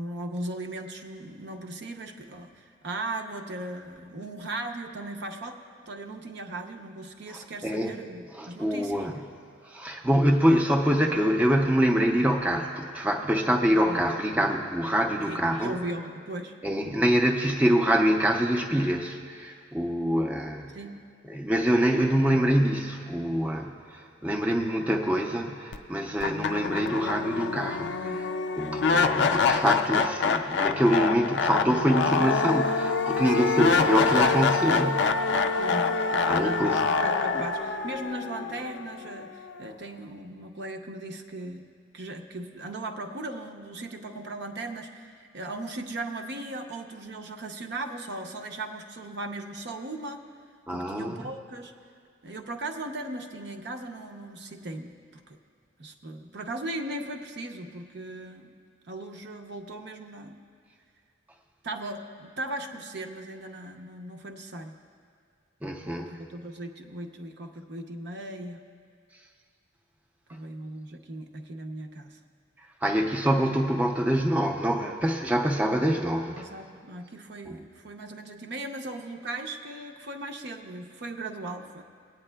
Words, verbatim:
alguns alimentos não perecíveis, a água, ter um rádio também faz falta. Olha, eu não tinha rádio, não conseguia sequer saber as notícias. Bom, eu depois, só depois é que eu, eu é que me lembrei de ir ao carro, porque de facto bastava ir ao carro, ligar o, o rádio do carro, é, nem era preciso ter o rádio em casa e as pilhas. O, uh, mas eu, nem, eu não me lembrei disso. Uh, Lembrei-me de muita coisa, mas uh, não me lembrei do rádio do carro. De facto, naquele momento o que faltou foi informação, porque ninguém sabia o que ia acontecer. Mesmo nas lanternas, tenho uma colega que me disse que, que, já, que andou à procura de um sítio para comprar lanternas. Alguns sítios já não havia, outros eles já racionavam, só, só deixavam as pessoas levar mesmo só uma, ah. tinham poucas. Eu por acaso lanternas tinha em casa, não, não necessitei, porque por acaso nem, nem foi preciso, porque a luz voltou mesmo na... Estava, estava a escurecer, mas ainda não, não, não foi necessário. Uhum. Voltou para as oito, oito e qualquer coisa, oito e meia. Acabei uma luz aqui, aqui na minha casa. Ah, e aqui só voltou por volta das nove, nove. Já passava das nove. Aqui foi, foi mais ou menos oito e meia, mas houve locais que, que foi mais cedo, foi gradual. Foi.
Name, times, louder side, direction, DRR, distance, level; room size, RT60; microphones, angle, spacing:
voice 1, 0.0-5.6 5.8-9.1 13.9-14.1 15.2-16.6 20.7-21.0 28.0-28.2 33.3-33.6 35.6-41.7 41.9-50.2 50.7-51.7 52.2-55.4 55.8-58.5 58.9-60.4 61.6-64.8 65.8-68.6 70.3-72.2 76.3-81.8, right 2 dB, 55° right, 4 dB, 0.6 m, -38 dB
voice 2, 7.3-7.9 8.3-9.1 9.6-15.7 16.6-20.7 21.3-28.3 28.6-35.2 36.3-36.8 50.7-51.2 65.6-66.2 72.8-76.5, equal, 10° right, 1 dB, 0.5 m, -25 dB
sound 1, 25.7-25.8 26.2-39.3, left 4 dB, 60° left, 0.4 m, -26 dB
23.5 x 8.9 x 2.2 m, 2.2 s
head